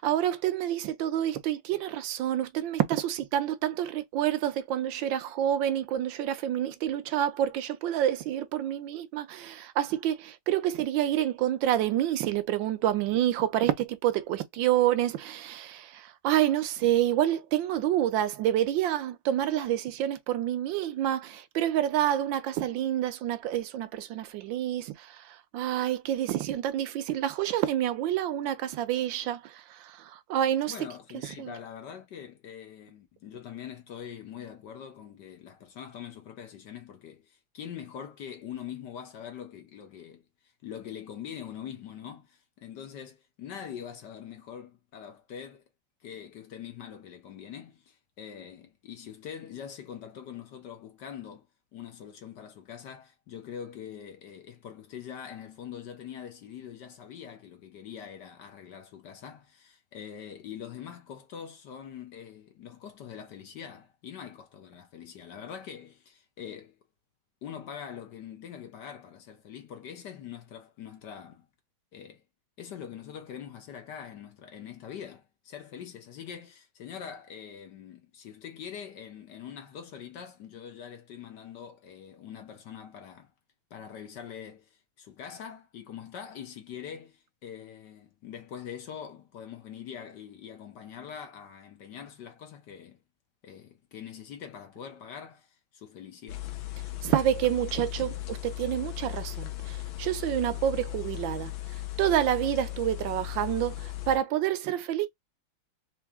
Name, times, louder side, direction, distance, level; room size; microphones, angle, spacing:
voice 1, 0.0-30.7 31.4-31.5 97.0-101.5 102.0-105.1, right 11 dB, 75° right, 1.3 m, -28 dB
voice 2, 30.6-40.3 40.6-45.7 46.0-51.5 51.7-66.8 67.4-71.5 71.9-72.2 72.6-83.3 83.7-93.0 93.4-96.5, left 8 dB, 65° left, 1.4 m, -43 dB
sound 1, 96.3-104.2, left 17 dB, 80° left, 1.4 m, -37 dB
3.9 x 3.2 x 3.5 m
omnidirectional pair, 2.2 m